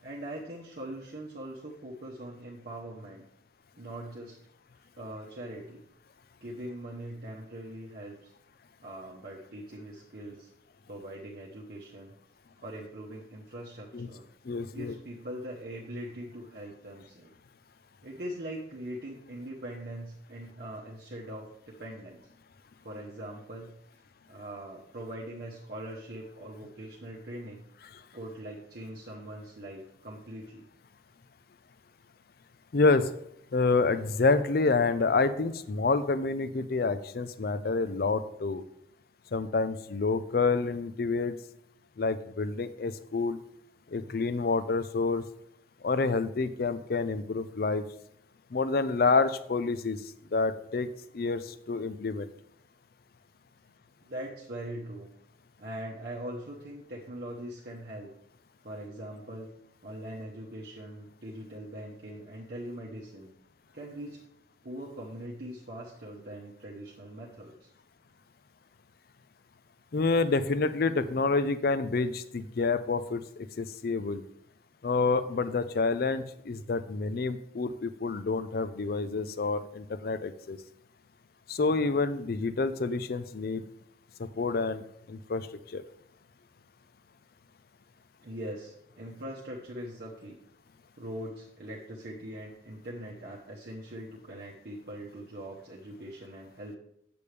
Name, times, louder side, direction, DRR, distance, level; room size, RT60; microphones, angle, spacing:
voice 1, 0.0-3.2 3.8-4.4 5.0-5.8 6.4-8.3 8.8-10.5 10.9-12.1 12.6-14.2 14.7-17.3 18.0-22.3 22.8-23.8 24.3-27.6 28.1-30.6 54.0-55.1 55.6-58.1 58.6-59.5 59.8-63.3 63.7-64.2 64.6-67.7 88.2-90.4 91.0-96.8, right 1 dB, 55° right, -4 dB, 0.9 m, -42 dB
voice 2, 14.4-14.9 32.7-33.1 33.5-38.7 39.3-41.4 42.0-43.4 43.9-45.2 45.8-47.8 48.5-50.0 50.3-50.9 51.1-52.3 69.9-73.2 73.6-74.2 74.8-80.6 81.5-83.6 84.2-85.8, left 3 dB, 55° left, 13 dB, 0.5 m, -28 dB
8.5 x 6.9 x 3.3 m, 0.74 s
head